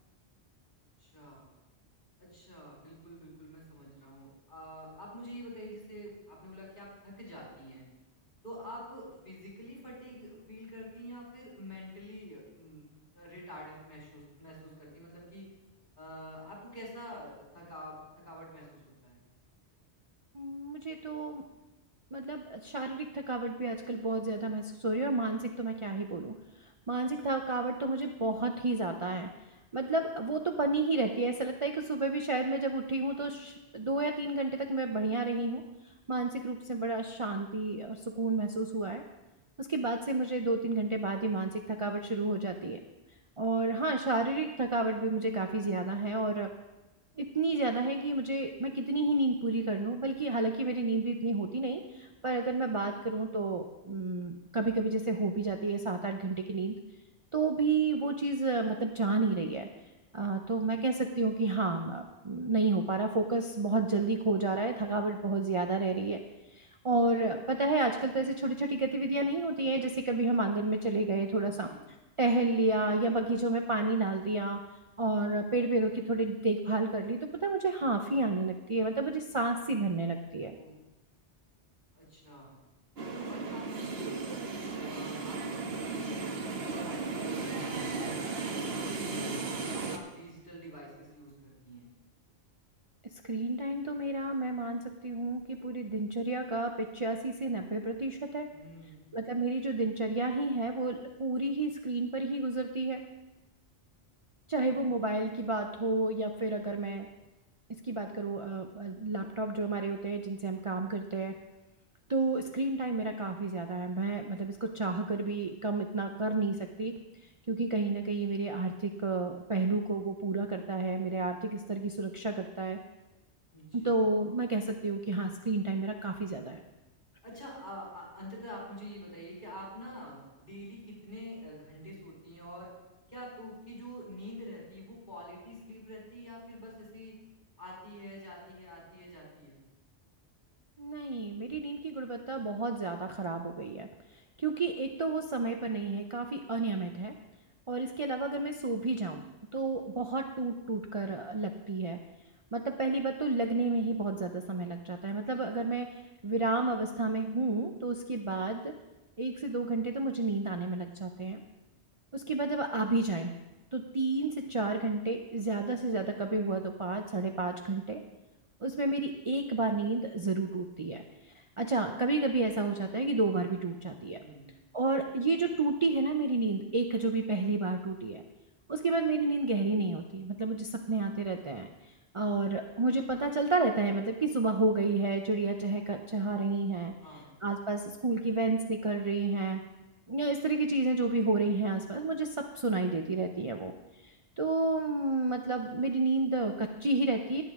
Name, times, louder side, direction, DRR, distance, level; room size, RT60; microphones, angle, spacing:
voice 1, 1.0-1.6 2.2-7.9 8.4-15.5 16.0-19.2 71.6-71.9 80.5-80.8 81.9-82.6 83.1-86.6 86.9-88.1 88.4-91.9 98.5-99.2 104.6-104.8 123.5-124.0 127.2-132.7 133.1-137.1 137.6-139.6 174.2-174.5 187.0-187.3, equal, 45° left, -4 dB, 5.4 m, -47 dB
voice 2, 20.3-21.4 22.1-26.3 26.9-29.3 29.7-35.6 36.1-39.0 39.6-42.8 43.4-46.5 47.2-56.7 57.3-59.7 60.1-66.2 66.5-71.7 72.2-74.6 75.0-80.5 93.2-98.5 99.1-103.0 104.5-107.1 107.8-111.3 112.1-116.9 117.5-122.8 123.7-126.6 140.8-143.9 144.4-147.1 147.7-149.2 149.5-152.0 152.5-155.9 156.2-158.7 159.2-161.4 162.1-163.3 163.7-168.0 168.6-171.0 171.6-174.2 174.7-178.2 178.7-181.7 182.1-186.9 187.4-189.6 190.1-193.7 194.0-197.4, right 3 dB, 35° right, 3 dB, 0.6 m, -31 dB
sound 1, 83.0-90.0, right 4 dB, 65° right, 1.3 m, -35 dB
18.5 x 9.0 x 3.6 m, 1.0 s
omnidirectional pair, 1.1 m